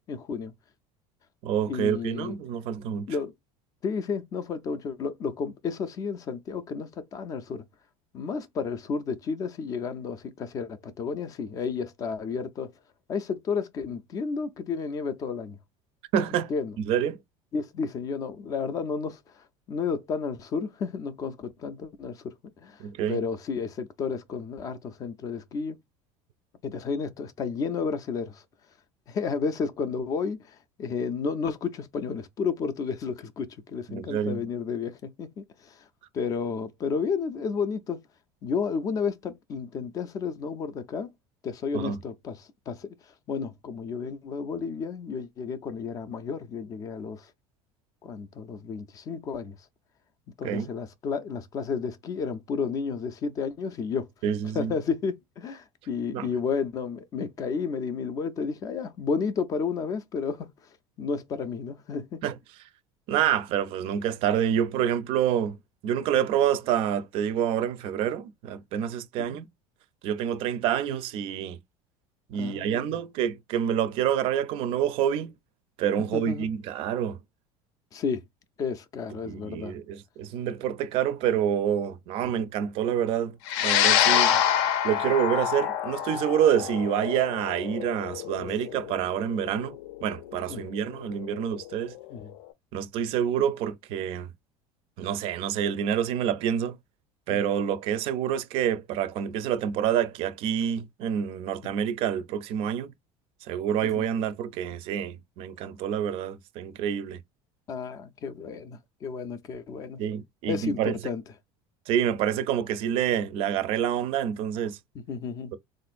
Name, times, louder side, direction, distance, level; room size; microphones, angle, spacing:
voice 1, 0.1-0.5 1.7-2.4 3.1-3.3 3.8-7.6 8.1-12.7 13.1-15.6 16.5-16.8 17.5-22.4 22.6-22.8 23.1-25.8 26.6-28.4 29.1-35.8 36.1-38.0 38.4-41.1 41.4-47.3 48.0-49.6 50.4-54.1 54.5-60.5 61.0-62.2 66.2-66.3 69.2-69.4 72.4-72.9 76.1-76.5 77.9-78.2 78.6-79.8 90.5-90.6 92.1-92.3 97.3-97.5 103.9-104.0 107.7-110.0 110.4-111.2 115.1-115.6, left 5 dB, 25° left, 0.3 m, -32 dB
voice 2, 1.4-3.1 16.1-16.5 16.8-17.2 22.8-23.2 33.9-34.4 41.7-42.0 50.4-50.7 54.2-54.7 56.1-56.3 62.2-62.3 63.1-65.6 65.8-69.5 70.0-71.6 72.3-75.3 75.8-77.2 79.2-84.4 84.8-89.8 90.0-91.9 92.7-94.3 95.0-96.8 97.3-102.9 103.4-107.2 110.0-111.0 111.9-114.8, right 9 dB, 45° right, 0.4 m, -27 dB
sound 1, 83.5-92.0, left 10 dB, 75° left, 0.6 m, -26 dB
3.6 x 2.5 x 2.4 m
cardioid pair, 165°, 13 cm